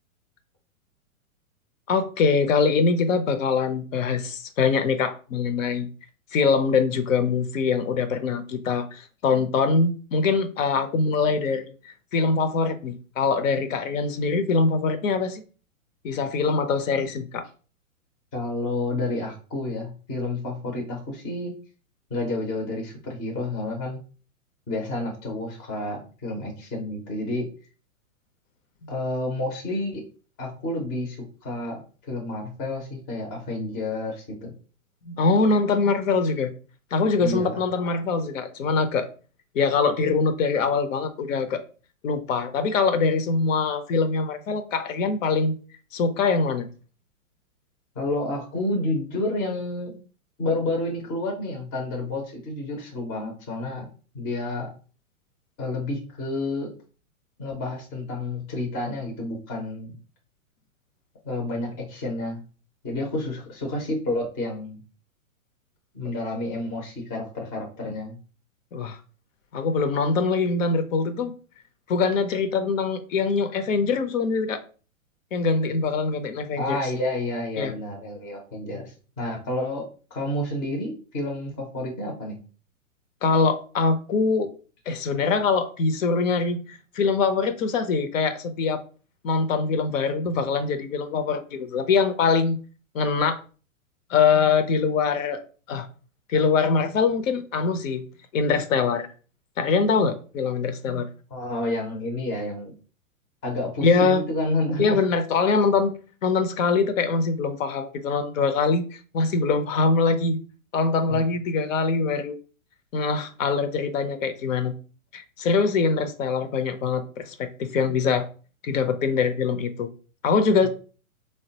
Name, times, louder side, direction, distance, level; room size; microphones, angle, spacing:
voice 1, 1.9-5.9 6.3-11.7 12.1-15.4 16.0-17.4 35.1-36.5 36.9-39.1 39.5-41.6 42.0-45.5 45.9-46.7 68.7-69.0 69.5-71.3 71.9-74.6 75.3-76.8 77.6-77.7 78.7-78.8 83.2-84.5 84.9-88.8 89.2-92.6 92.9-93.4 94.1-95.4 95.7-95.9 96.3-98.0 98.3-99.1 99.6-101.1 103.8-104.2 104.8-105.9 106.2-110.4 110.7-112.4 112.9-114.7 115.1-118.3 118.6-119.9 120.2-120.7, left 4 dB, 70° left, 0.6 m, -23 dB
voice 2, 18.3-21.5 22.1-24.0 24.7-27.5 28.9-30.0 30.4-34.5 37.2-37.6 48.0-49.9 50.4-53.9 54.1-54.7 55.6-56.7 57.4-60.0 61.2-62.4 62.8-64.8 65.9-68.2 76.6-79.8 80.1-82.4 101.3-102.7 103.4-105.0 111.1-111.3 120.6-120.7, left 2 dB, 20° left, 0.4 m, -30 dB
3.4 x 2.1 x 2.7 m
hypercardioid pair, 145°, 41 cm